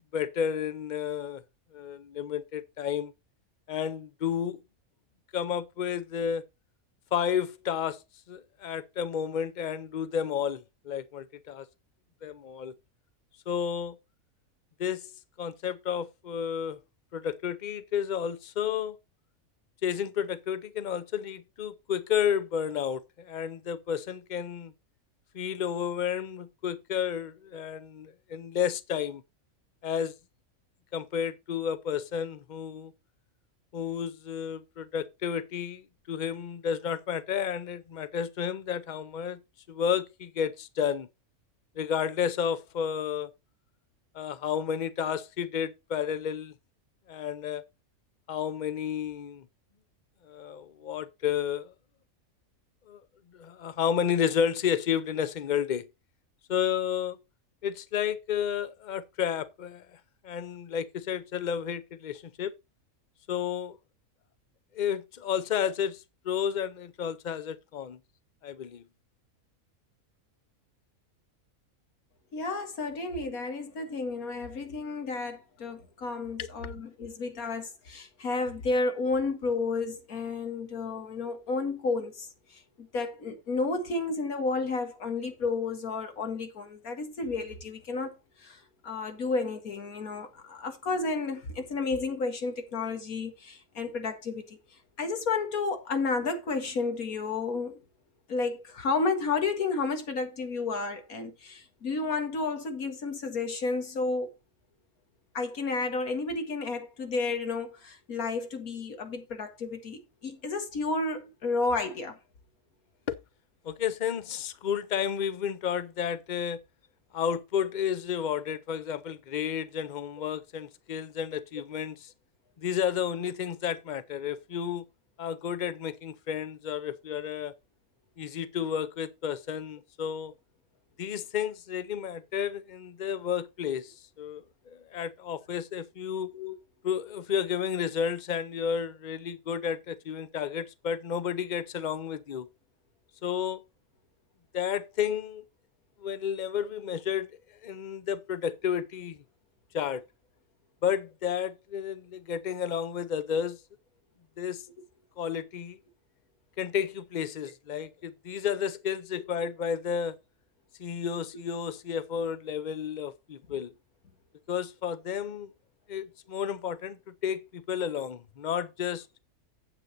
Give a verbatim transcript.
better in uh, uh, limited time and do come up with uh, five tasks at a moment and do them all, like multitask them all. So this concept of uh, productivity, it is also chasing productivity can also lead to quicker burnout, and the person can feel overwhelmed quicker and in less time as compared to a person who whose uh, productivity to him does not matter, and it matters to him that how much work he gets done regardless of uh, uh, how many tasks he did parallel, and uh, how many uh, what uh, uh, how many results he achieved in a single day. So it's like uh, a trap, uh, and like you said, it's a love hate relationship. So it also has its pros and it also has its cons, I believe. Yeah, certainly. That is the thing, you know, everything that uh, comes or is with us have their own pros and, uh, you know, own cons. That n- no things in the world have only pros or only cons. That is the reality. We cannot uh, do anything, you know. Of course, and it's an amazing question, technology and productivity. I just want to another question to you, like how much, how do you think how much productive you are, and do you want to also give some suggestions so I can add or anybody can add to their, you know, life to be a bit productivity? I- Is this your raw idea? Okay, since school time, we've been taught that uh, output is rewarded. For example, grades and homeworks and skills and achievements. These are the only things that matter. If you are good at making friends, or if you are a easy to work with person, so these things really matter in the workplace. So, at office, if you pro- if you're giving results and you're really good at achieving targets, but nobody gets along with you, so that thing will never be measured in the productivity chart. But that uh, getting along with others, this quality can take you places. Like these are the skills required by the C E O, C E O, C F O level of people, because for them it's more important to take people along, not just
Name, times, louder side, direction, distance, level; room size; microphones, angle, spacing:
voice 1, 0.1-1.4 1.7-3.1 3.7-4.6 5.3-6.4 7.1-8.0 8.3-11.7 12.2-12.7 13.5-14.0 14.8-15.1 15.4-16.8 17.1-19.0 19.8-24.7 25.3-29.2 29.8-30.1 30.9-32.9 33.7-39.4 39.7-41.1 41.8-43.3 44.1-46.5 47.1-47.6 48.3-49.4 50.3-51.7 52.9-53.0 53.3-55.9 56.5-57.2 57.6-59.9 60.2-62.5 63.3-63.8 64.7-68.0 68.4-68.8 76.4-76.5 113.1-113.2 113.6-116.6 117.1-122.1 122.6-124.8 125.2-127.5 128.2-130.3 131.0-136.3 136.8-142.5 143.2-143.6 144.5-145.4 146.0-147.3 147.6-149.2 149.7-150.0 150.8-153.6 154.4-154.7 155.2-155.8 156.6-160.2 160.8-163.7 164.5-165.5 165.9-169.1, left 8 dB, 45° left, 0.7 m, -31 dB
voice 2, 72.3-97.8 98.3-104.3 105.3-112.2 136.3-136.5 159.1-159.2, left 3 dB, 85° left, 2.1 m, -32 dB
9.1 x 7.9 x 4.1 m
omnidirectional pair, 1.5 m